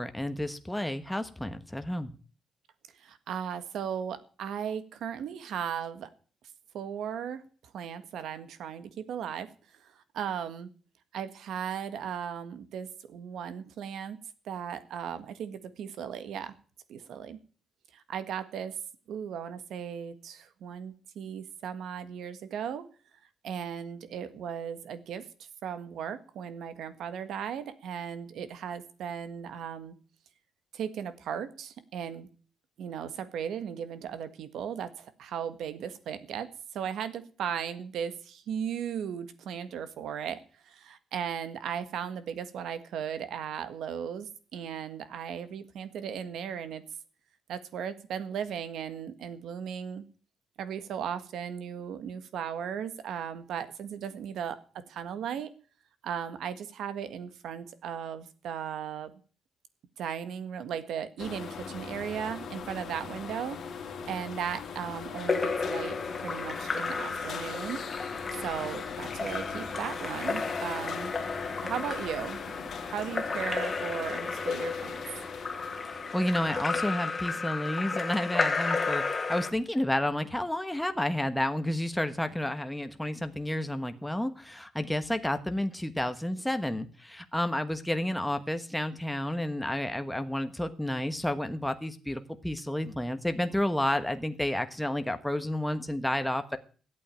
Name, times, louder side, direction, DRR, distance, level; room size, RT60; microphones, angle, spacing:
voice 1, 0.0-2.1 75.8-96.6, left 1 dB, 5° left, 8 dB, 1.2 m, -31 dB
voice 2, 3.0-6.1 6.7-9.5 9.8-10.7 11.1-14.2 14.4-16.5 16.9-17.4 17.9-18.8 19.1-22.8 23.4-25.2 25.6-29.9 30.7-32.3 32.8-46.8 47.5-50.0 50.6-54.6 54.9-55.5 56.0-59.1 60.0-67.8 68.4-71.1 71.6-75.0, right 8 dB, 80° right, 11 dB, 1.6 m, -37 dB
sound 1, 61.2-77.0, left 6 dB, 55° left, 2.2 m, -40 dB
Splash splatter / Drip / Trickle dribble, 65.2-79.5, left 4 dB, 25° left, 1.8 m, -33 dB
13.0 x 8.6 x 8.9 m, 0.41 s
cardioid pair, 130°, 0 cm